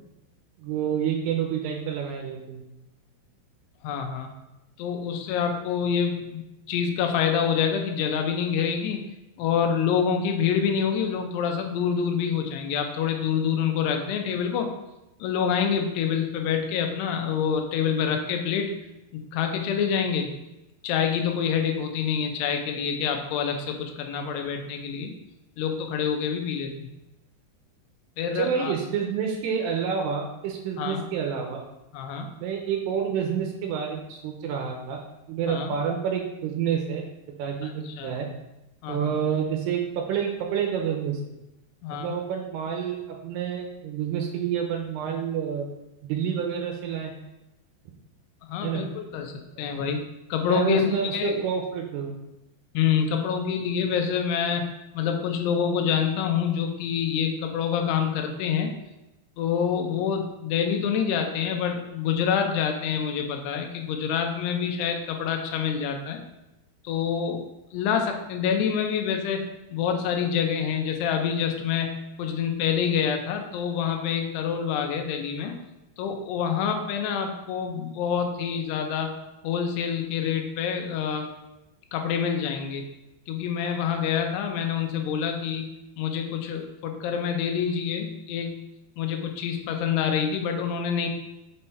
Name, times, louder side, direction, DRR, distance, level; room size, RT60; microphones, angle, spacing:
voice 1, 0.6-2.6 28.4-31.6 32.4-35.0 35.3-37.0 37.4-38.3 38.9-41.2 42.0-45.7 46.0-47.1 48.6-48.9 49.6-49.8 50.5-52.1, right 7 dB, 80° right, 2 dB, 2.6 m, -28 dB
voice 2, 3.8-4.3 4.8-9.0 9.4-14.7 15.2-18.7 19.1-20.3 20.8-25.1 25.6-26.9 28.2-28.7 30.8-31.0 31.9-32.3 35.5-35.8 37.6-38.1 38.8-39.2 41.8-42.2 48.5-50.0 50.3-51.4 52.7-54.7 54.9-58.7 59.4-66.2 66.8-67.5 67.7-69.4 69.7-75.6 76.0-79.1 79.4-81.3 81.9-82.8 83.3-85.7 86.0-88.6 89.0-91.1, left 7 dB, 80° left, 4 dB, 2.8 m, -26 dB
7.0 x 4.4 x 4.3 m, 0.93 s
omnidirectional pair, 5.0 m